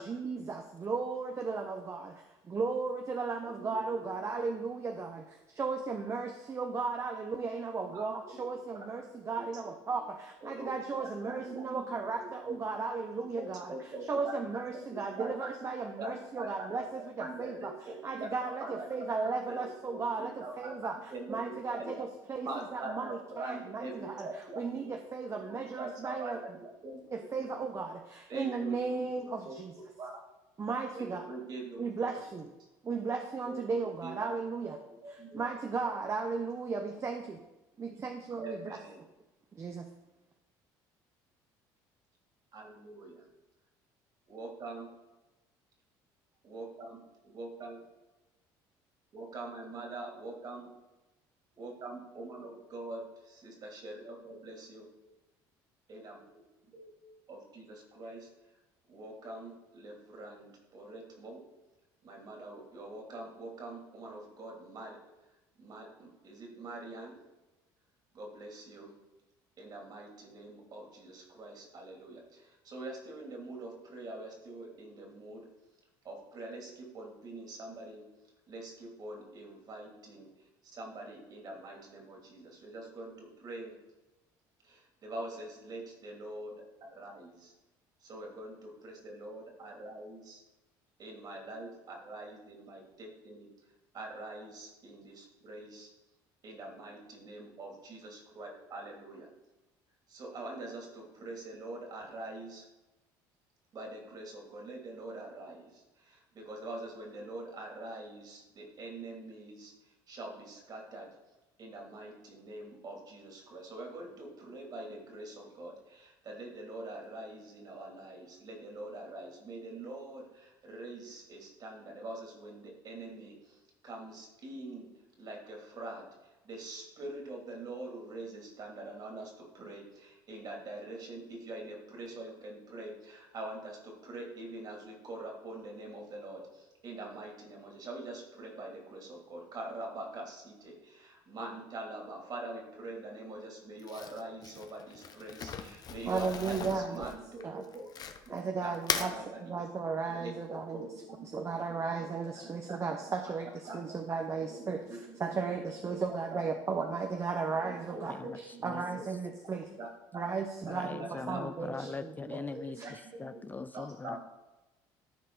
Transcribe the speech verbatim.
Jesus. Glory to the Lamb of God. Glory to the Lamb of God, oh God. Hallelujah, God. Show us your mercy, oh God. Hallelujah, in our walk. Show us your mercy, God, in our talk. Mighty God, show us mercy in our character, oh God. Hallelujah, God. Show us your mercy, God. Deliver us by your mercy, oh God. Bless us with your favor. Mighty God, let your favor level us, oh God. Let your favor, mighty God, take us places that money can't. Mighty God, we need your favor. Measure us by your, your favor, oh God. In the name of Jesus. Mighty God, we bless you. We bless you on today, oh God. Hallelujah. Mighty God, hallelujah. We thank you. We thank you and we bless you. Jesus. Hallelujah. Welcome. Welcome. Welcome. Welcome, my mother. Welcome. Welcome, woman of God, Sister Cheryl. God bless you. In the name of Jesus Christ. Welcome, Reverend Oretmo, my mother. You're welcome. Welcome, woman of God, Mad, Mad, is it Marianne? God bless you in the mighty name of Jesus Christ. Hallelujah. So we are still in the mood of prayer. We are still in the mood of prayer. Let's keep on pinning somebody. Let's keep on inviting somebody in the mighty name of Jesus. We're just going to pray. The Bible says, let the Lord arise. So we're going to praise the Lord. Arise in my life, arise in my destiny, arise in this praise in the mighty name of Jesus Christ. Hallelujah. So I want us to praise the Lord. Arise by the grace of God. Let the Lord arise. Because the Bible says, when the Lord arise, the enemies shall be scattered in the mighty name of Jesus Christ. So we're going to pray by the grace of God that let the Lord arise in our lives. Let the Lord arise. May the Lord raise a standard. The Bible says, when the enemy comes in like a flood, the Spirit of the Lord will raise a standard. And I want us to pray in that direction. If you are in a place where you can pray, I want us to pray even as we call upon the name of the Lord in the mighty name of Jesus. Shall we just pray by the grace of God? Karabakasite. Mantalaba. Father, we pray in the name of Jesus. May you arise over this praise. May you arise. Mighty God, we ask God to arise, O God, in this place. O God, arise in this place. O God, saturate this place, O God, by your Spirit. Saturate this place, O God, by your power. Mighty God, arise, O God. Arise in this place. Arise, God, in the foundation. Let your enemies be scattered, O God.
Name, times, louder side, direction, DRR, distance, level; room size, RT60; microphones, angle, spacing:
voice 1, 0.0-13.7 14.1-21.0 21.3-24.3 24.6-26.4 27.1-29.7 30.6-31.2 31.8-32.5 32.8-34.8 35.3-37.4 37.8-38.8 39.5-39.9 146.1-147.1 147.4-147.6 148.3-149.1 149.4-150.9 151.2-159.7 160.1-162.2 162.8-163.0, right 4 dB, 30° right, 4 dB, 0.8 m, -35 dB
voice 2, 3.4-4.2 7.8-8.0 8.3-8.4 9.3-9.4 9.9-10.0 10.4-11.8 12.0-12.6 13.2-15.4 16.0-16.8 17.2-20.7 21.1-22.0 22.4-24.9 25.3-27.3 28.3-29.1 29.4-30.1 30.9-32.2 33.4-34.3 35.0-35.4 35.8-35.9 38.4-39.0 42.5-43.3 44.3-44.9 46.4-47.9 49.1-50.7 51.5-54.8 55.9-56.2 56.7-56.9 57.3-58.3 58.9-61.4 62.0-65.0 65.6-67.2 68.1-69.0 69.6-75.5 76.0-78.1 78.5-80.3 80.7-83.8 84.6-86.6 86.9-87.5 88.0-90.4 91.0-93.5 93.9-95.9 96.4-99.3 100.1-102.6 103.7-109.7 110.1-111.1 111.6-124.9 125.2-147.4 147.7-147.9 148.4-148.7 149.0-149.6 150.1-150.3 150.7-151.6 152.0-152.1 153.7-153.9 154.4-155.5 155.8-156.0 156.3-156.4 156.8-156.9 157.6-159.0 159.8-160.2 160.6-160.7 161.0-161.4 162.3-162.9 163.3-163.4 164.0-164.2, right 2 dB, 45° right, 1 dB, 3.1 m, -44 dB
Crumpling crinkling, 143.8-148.4 148.7-149.1, left 7 dB, 45° left, 0.8 m, -38 dB
voice 3, 158.1-158.8 160.7-164.2, left 4 dB, 20° left, 11 dB, 0.3 m, -41 dB
13.5 x 4.6 x 4.1 m, 1.0 s
supercardioid pair, 95°, 9 cm